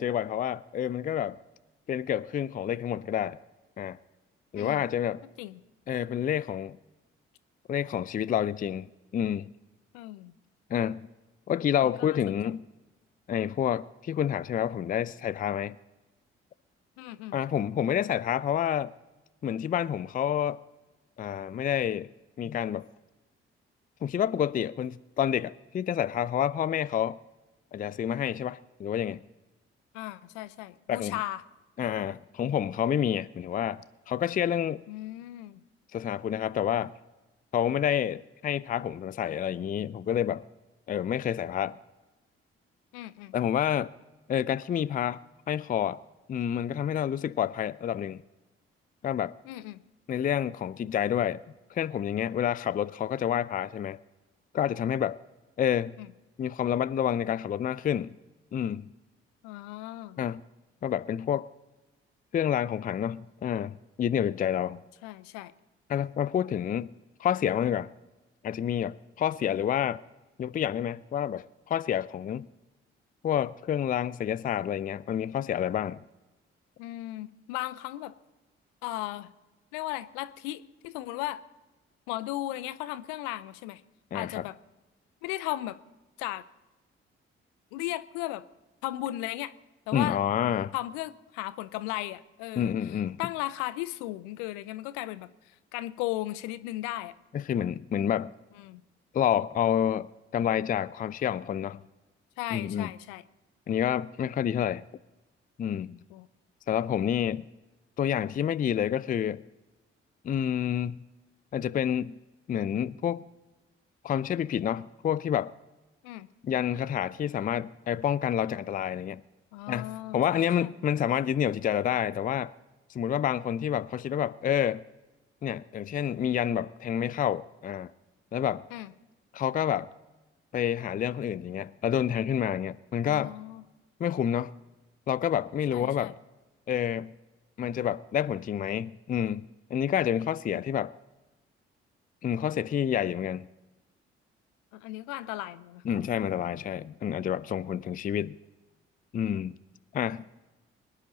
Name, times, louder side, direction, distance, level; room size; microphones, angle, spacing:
voice 1, 0.0-1.4 1.9-3.4 3.8-4.0 4.5-5.2 5.9-6.8 7.7-9.5 10.7-11.1 11.5-12.6 13.3-15.8 17.3-18.9 19.4-20.6 21.2-22.1 22.4-22.9 24.0-27.2 27.7-29.2 30.9-31.2 31.8-34.8 35.9-36.9 37.5-40.4 40.9-41.8 43.3-43.9 44.3-45.2 45.5-46.0 46.3-48.2 49.0-49.4 50.1-51.4 51.7-54.0 54.5-55.2 55.6-55.9 56.4-58.2 58.5-58.9 60.2-60.4 60.8-61.5 62.3-64.8 65.9-66.9 67.2-67.9 68.4-70.0 70.4-72.5 73.2-76.0 84.1-84.5 89.9-90.7 92.6-93.2 97.3-98.3 99.1-101.8 102.5-102.9 103.7-104.8 105.6-106.0 106.7-107.5 108.0-109.4 110.2-111.0 111.5-112.1 112.5-113.2 114.0-115.5 116.4-119.2 119.7-122.5 122.9-124.8 125.4-127.9 128.3-128.6 129.3-129.9 130.5-133.3 134.0-134.5 135.1-136.1 136.7-137.1 137.6-140.9 142.2-143.5 145.8-148.4 149.1-149.6 149.9-150.2, left 9 dB, 25° left, 0.4 m, -28 dB
voice 2, 4.5-4.9 5.4-5.6 9.9-10.3 11.8-12.5 17.0-17.4 29.9-31.4 34.9-35.6 42.9-43.4 49.5-49.8 56.0-56.1 59.4-60.2 65.0-65.5 66.4-66.5 76.8-78.1 78.8-79.3 79.7-81.4 82.1-83.8 84.1-84.5 85.2-85.8 86.2-86.4 87.7-88.4 88.8-89.5 89.9-90.2 90.7-97.1 98.6-98.8 102.4-103.2 106.1-106.3 116.0-116.3 119.5-120.7 128.7-128.9 133.0-133.6 135.7-136.1 140.5-140.7 144.7-145.8, left 16 dB, 70° left, 0.6 m, -36 dB
23.5 x 10.5 x 4.1 m
figure-of-eight pair, 40°, 31 cm